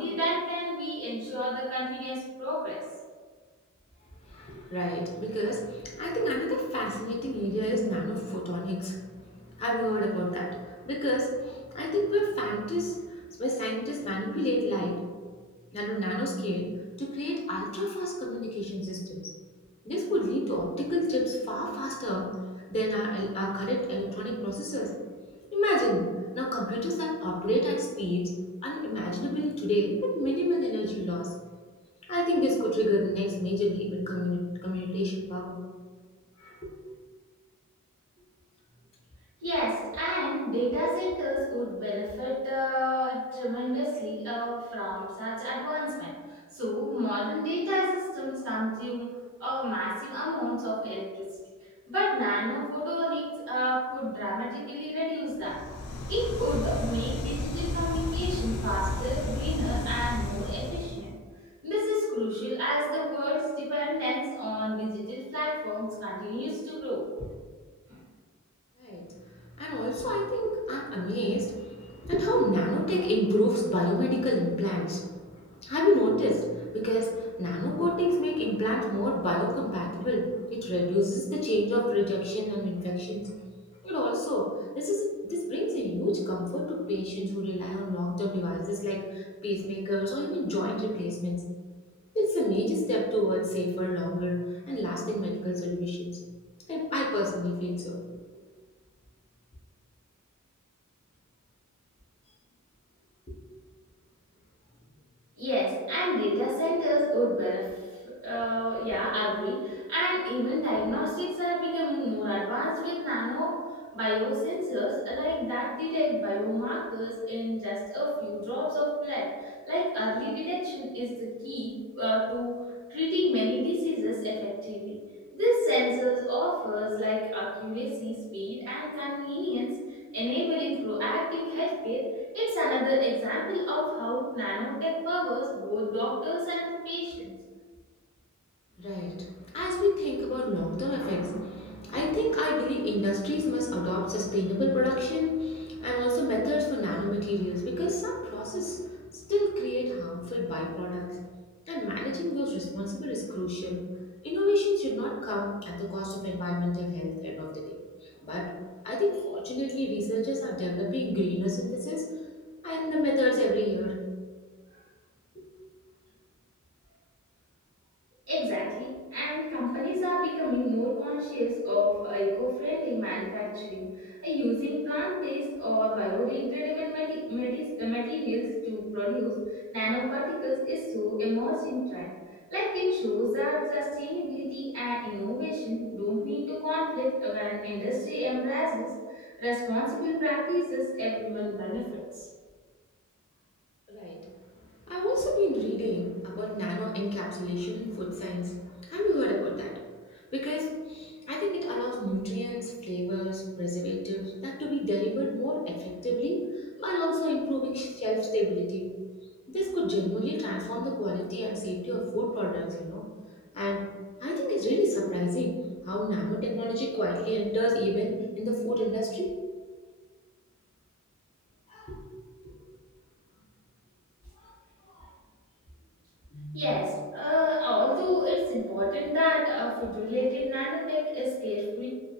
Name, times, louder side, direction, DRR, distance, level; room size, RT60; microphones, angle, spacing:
voice 1, 0.0-2.8 39.4-49.1 49.4-51.2 51.9-55.6 56.1-61.1 61.6-67.3 67.9-68.0 105.4-122.6 122.9-125.0 125.3-132.0 132.3-137.3 168.3-182.1 182.5-192.3 226.5-231.9, equal, 75° right, -10 dB, 1.1 m, -29 dB
voice 2, 4.3-9.0 9.3-15.0 15.7-19.3 19.8-22.4 22.7-24.9 25.5-31.3 32.1-35.6 36.4-36.7 68.8-69.1 69.6-83.4 83.8-91.4 92.1-96.2 96.7-98.0 103.3-103.4 138.8-151.2 151.7-153.9 154.2-157.8 158.0-158.5 158.8-162.0 162.6-164.1 165.4-165.5 193.9-194.2 194.9-198.6 198.9-199.8 200.1-209.0 209.5-213.1 213.5-213.9 214.2-219.3 221.7-222.0 222.4-222.5 224.4-224.5 224.9-225.1 226.3-226.7, left 1 dB, 30° left, -2 dB, 0.5 m, -29 dB
sound 1, 55.4-61.1, left 2 dB, 85° left, 0.3 m, -33 dB
2.4 x 2.3 x 2.6 m, 1.5 s
head